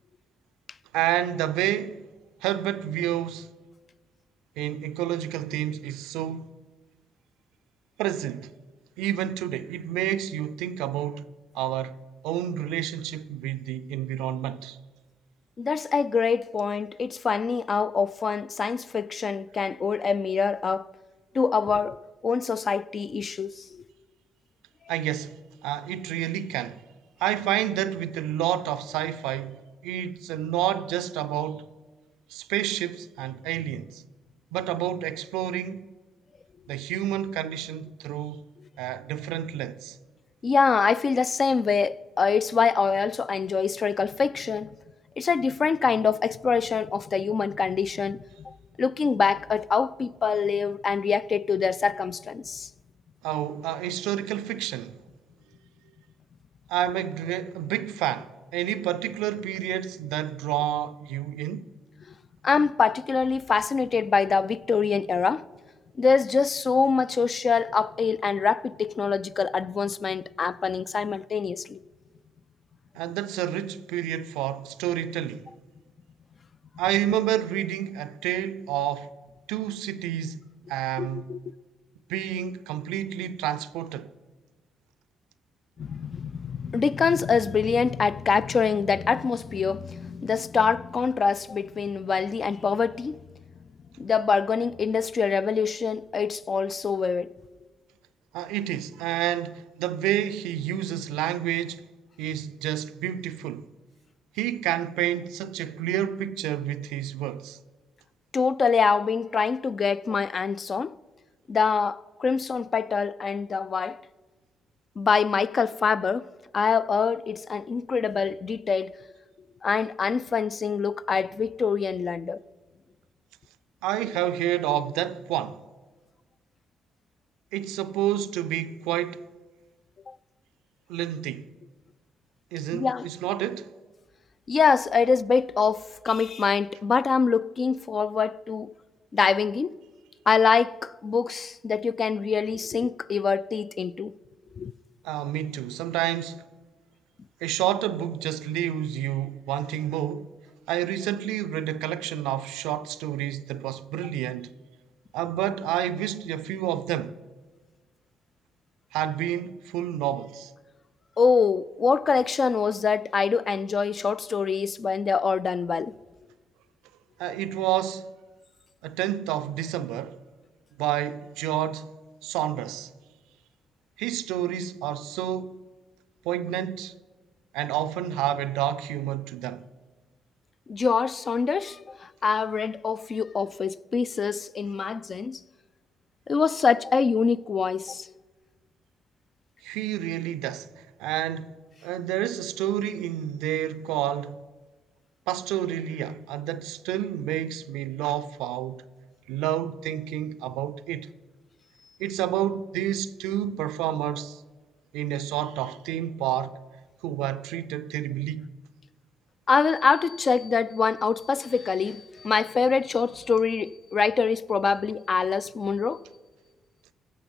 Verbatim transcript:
And the way Herbert views in ecological themes is so present even today. It makes you think about our own relationship with the environment. That's a great point. It's funny how often science fiction can hold a mirror up to our own society issues. I guess uh, it really can. I find that with a lot of sci fi, it's not just about spaceships and aliens, but about exploring the human condition through a different lens. Yeah, I feel the same way. Uh, it's why I also enjoy historical fiction. It's a different kind of exploration of the human condition, looking back at how people lived and reacted to their circumstance. Oh, uh, historical fiction. I'm a, gre- a big fan. Any particular periods that draw you in? I'm particularly fascinated by the Victorian era. There's just so much social upheaval and rapid technological advancement happening simultaneously. And that's a rich period for storytelling. I remember reading a tale of two cities um, being completely transported. Dickens is brilliant at capturing that atmosphere, the stark contrast between wealthy and poverty, the burgeoning industrial revolution. It's also vivid. Uh, it is, and the way he uses language is just beautiful. He can paint such a clear picture with his words. Totally, I've been trying to get my hands on The Crimson Petal and the White by Michael Faber. I have heard it's an incredible, detailed, and unflinching look at Victorian London. I have heard of that one. It's supposed to be quite lengthy, isn't? Yeah. Is not it? Yes, it is bit of commitment, but I'm looking forward to diving in. I like books that you can really sink your teeth into. Uh, me too. Sometimes a shorter book just leaves you wanting more. I recently read a collection of short stories that was brilliant, uh, but I wished a few of them had been full novels. Oh, what collection was that? I do enjoy short stories when they are done well. Uh, it was a tenth of December by George Saunders. His stories are so poignant and often have a dark humor to them. George Saunders, I've read a few of his pieces in magazines. It was such a unique voice. He really does. And uh, there is a story in there called Pastoralia uh, that still makes me laugh out loud thinking about it. It's about these two performers in a sort of theme park who were treated terribly. I will have to check that one out specifically. My favorite short story writer is probably Alice Munro.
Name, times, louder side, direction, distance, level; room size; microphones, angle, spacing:
voice 1, 0.9-2.1 2.4-3.5 4.6-6.5 8.0-8.5 9.0-11.2 11.5-12.0 12.2-14.8 24.9-25.4 25.6-26.8 27.2-29.6 29.8-31.7 32.3-34.0 34.5-35.9 36.7-38.4 38.8-40.0 53.2-55.0 56.7-61.7 72.9-75.5 76.8-79.1 79.5-81.3 82.1-84.1 98.3-101.9 102.2-103.7 104.4-107.6 123.8-125.6 127.5-129.3 130.9-131.5 132.5-133.7 145.0-146.5 147.4-150.3 150.7-154.5 155.1-157.2 158.9-160.5 167.2-168.1 168.8-170.2 170.8-172.0 172.2-172.9 174.0-175.6 176.3-176.9 177.5-179.7 189.6-190.7 191.0-194.4 195.3-198.8 199.3-201.1 202.0-204.4 204.9-206.5 207.0-208.5, right 12 dB, 85° right, 0.3 m, -29 dB
voice 2, 15.6-20.9 21.3-23.8 40.4-44.7 45.2-52.7 62.1-62.2 62.4-65.5 66.0-71.8 81.0-81.4 85.8-93.2 94.0-97.3 108.3-111.0 111.5-114.0 115.0-118.9 119.6-122.4 130.1-130.2 132.7-133.1 134.5-138.7 139.1-139.7 140.3-144.1 144.5-144.7 161.2-166.0 180.7-185.4 186.3-188.1 209.5-216.0, left 5 dB, 50° left, 0.3 m, -25 dB
15.5 x 6.2 x 5.3 m
hypercardioid pair, 50°, 0 cm